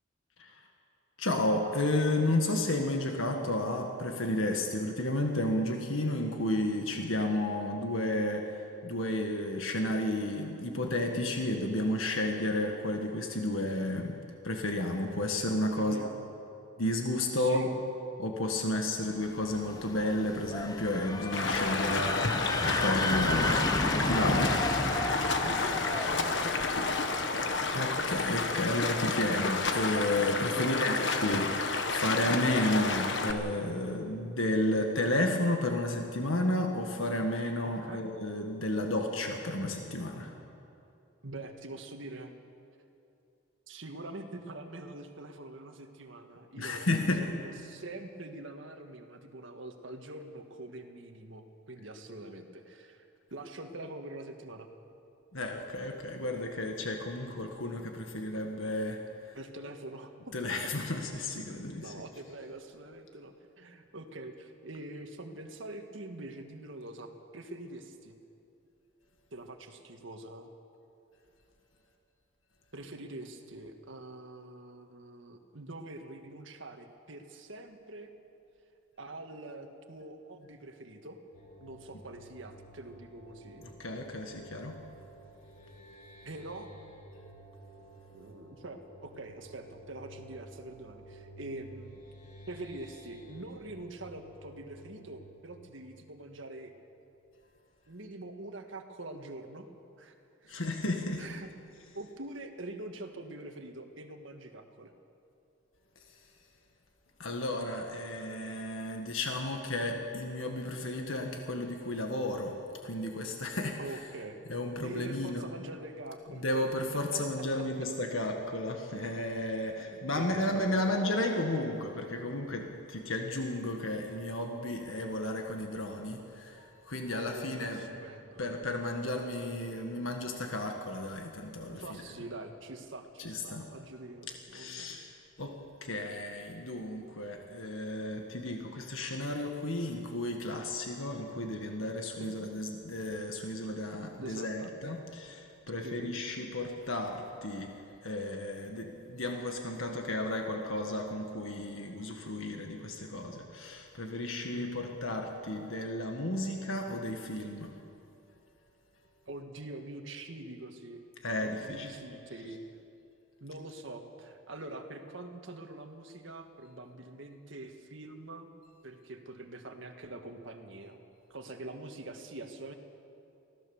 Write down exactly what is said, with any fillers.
Ciao, eh, non so se hai mai giocato a Preferiresti, praticamente è un giochino in cui ci diamo due, due scenari ipotetici e dobbiamo scegliere quale di questi due preferiamo. Può essere una cosa di disgusto o possono essere due cose molto belle, per esempio, e bisogna scegliere quale delle due. Ti va? Ok, ok, allora ti chiedo, eh, preferiresti fare a meno eh, del telefono per una settimana o fare a meno eh, della doccia per una settimana? Beh, ti posso dire, sicuramente farà meno del telefono per una settimana. Io cerco sempre di lavarmi, ma tipo una volta al giorno come minimo, quindi assolutamente. Lascio il telefono per una settimana. Eh, ok, ok, guarda che c'è comunque qualcuno che preferirebbe Il telefono? il telefono, sì, sì, credo di sì. No, ti prego, assolutamente no. Ok, e fammi pensare tu invece, dimmi una cosa, preferiresti, te la faccio schifosa, preferiresti ehm, dover rinunciare per sempre al tuo hobby preferito, non so quale sia, te lo dico così, Ok, ok, sì, chiaro. però, mm, cioè, ok, aspetta, te la faccio diversa, perdonami. Ehm, preferiresti non rinunciare al tuo hobby preferito, però ti devi tipo mangiare minimo una caccola al giorno, oppure rinunci al tuo hobby preferito e non mangi caccole. Allora, eh, diciamo che il mio hobby preferito è anche quello di cui lavoro, quindi questo Ok, è, è un devi per forza problemino. mangiare le caccole. Devo per forza mangiarmi questa caccola. Eh, ma me la, me la mangerei comunque, perché comunque ti, ti aggiungo che il mio hobby è volare con i droni. Quindi alla fine Stupendo. per, per mangiarmi mi mangio sta caccola, dai, tanto alla Ma fine sì, dai, ci sta, ci ci sta. sta, aggiudicato, secondo me. Ok, dunque, eh, ti dico, questo scenario qui in cui classico, in cui devi andare su un'isola, des- eh, su un'isola da- Deserta? deserta, Ok. preferisci portarti, eh, de- diamo per scontato che avrai qualcosa con cui usufruire di queste cose, preferisci portarti della musica o dei film? Oddio, mi uccidi così. È difficile. Musiche. Non lo so. Allora, per quanto adoro la musica, probabilmente film, perché potrebbe farmi anche da compagnia. Cosa che la musica sì, assolutamente.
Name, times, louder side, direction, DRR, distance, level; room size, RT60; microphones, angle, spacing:
voice 1, 1.2-14.2 14.4-16.0 16.8-17.7 18.2-23.6 24.1-24.5 27.7-40.3 46.6-47.4 55.3-59.0 59.2-59.4 60.3-62.0 83.6-84.8 100.5-101.2 106.1-106.2 107.2-112.6 112.8-113.8 114.5-115.4 116.3-127.8 128.4-132.0 133.2-133.7 134.5-135.5 135.8-147.7 148.0-157.7 161.2-161.9, left 1 dB, 80° left, 3 dB, 1.7 m, -32 dB
voice 2, 15.8-16.3 17.4-17.7 24.8-27.3 30.6-30.9 37.6-38.1 41.2-42.3 43.7-54.7 59.3-60.3 60.6-60.7 61.7-68.2 69.3-70.5 72.7-78.1 79.0-81.2 81.6-83.7 86.2-86.7 88.1-92.0 92.5-96.7 97.9-99.7 100.0-100.1 100.4-100.5 101.2-101.5 101.9-104.9 113.8-114.4 114.8-117.0 117.3-117.4 119.9-121.1 127.1-128.5 131.7-135.0 142.2-142.4 144.2-144.7 145.8-146.1 154.5-154.9 159.3-161.0 161.3-162.6 163.4-168.5 168.8-171.0 171.3-172.8, right 2 dB, 70° right, 5 dB, 1.7 m, -44 dB
sound 1, 19.2-29.1, left 2 dB, 20° left, 0.8 m, -33 dB
Stream, 21.3-33.3, left 3 dB, 60° left, 1.3 m, -30 dB
sound 2, 81.3-96.8, right 1 dB, 40° left, 2.9 m, -53 dB
24.5 x 16.0 x 7.2 m, 2.7 s
head